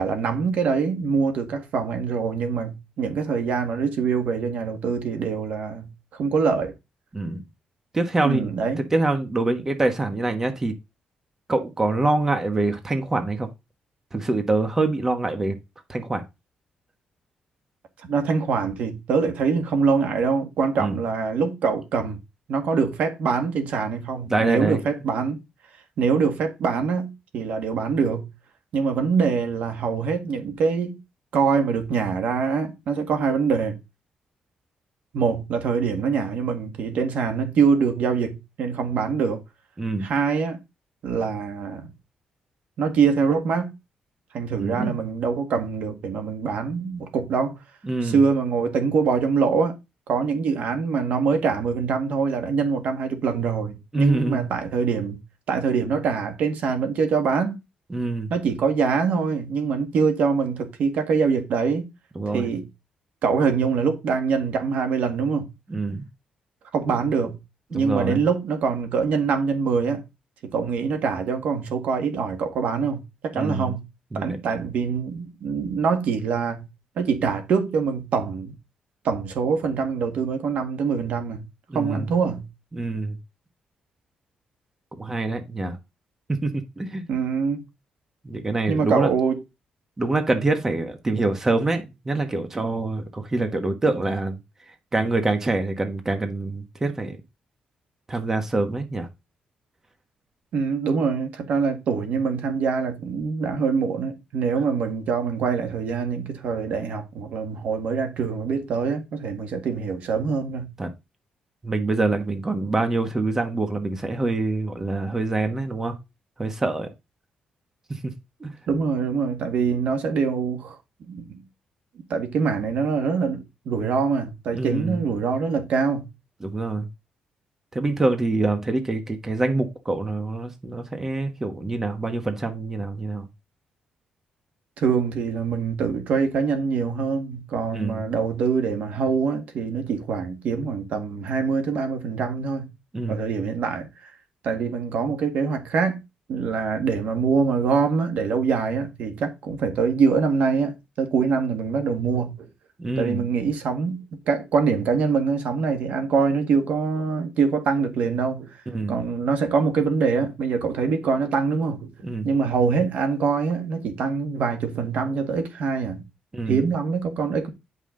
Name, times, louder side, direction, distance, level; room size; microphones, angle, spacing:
voice 1, 0.0-6.7 8.2-8.8 18.0-22.2 22.5-25.4 26.0-28.3 28.7-31.0 31.3-33.8 35.1-39.4 40.0-40.6 41.0-41.9 42.8-43.8 44.3-47.6 48.0-49.8 50.1-55.2 55.5-57.6 58.3-61.9 62.3-62.7 63.2-65.5 66.7-67.4 67.7-70.0 70.4-73.9 74.1-76.7 77.0-78.6 79.0-81.5 81.7-82.5 87.1-87.6 88.7-89.4 100.5-110.7 118.7-120.8 121.1-121.4 122.1-126.1 134.8-142.7 143.1-144.1 144.4-146.0 146.3-152.5 153.0-158.6 158.9-161.9 162.2-166.1 166.5-167.5, right 5 dB, 70° right, 1.7 m, -24 dB
voice 2, 7.1-7.4 7.9-8.5 8.9-10.7 11.5-13.5 14.1-15.6 15.9-16.2 20.8-21.0 24.3-24.8 39.8-40.1 44.6-45.0 47.8-48.2 53.9-54.5 57.9-58.3 62.1-62.5 65.7-66.1 67.7-68.2 73.3-73.7 74.1-74.4 81.7-82.1 82.7-83.2 84.9-85.8 86.3-87.1 88.2-89.1 90.0-94.4 94.9-97.2 98.1-99.1 110.8-110.9 111.6-116.0 116.4-116.9 117.9-118.1 118.4-118.5 124.5-125.0 126.4-126.9 127.7-133.3 137.7-138.0 142.9-143.2 152.8-153.3 158.7-159.0 162.0-162.3 166.3-166.6, right 2 dB, 20° right, 1.2 m, -25 dB
10.0 x 5.7 x 3.8 m
cardioid pair, 155°, 3 cm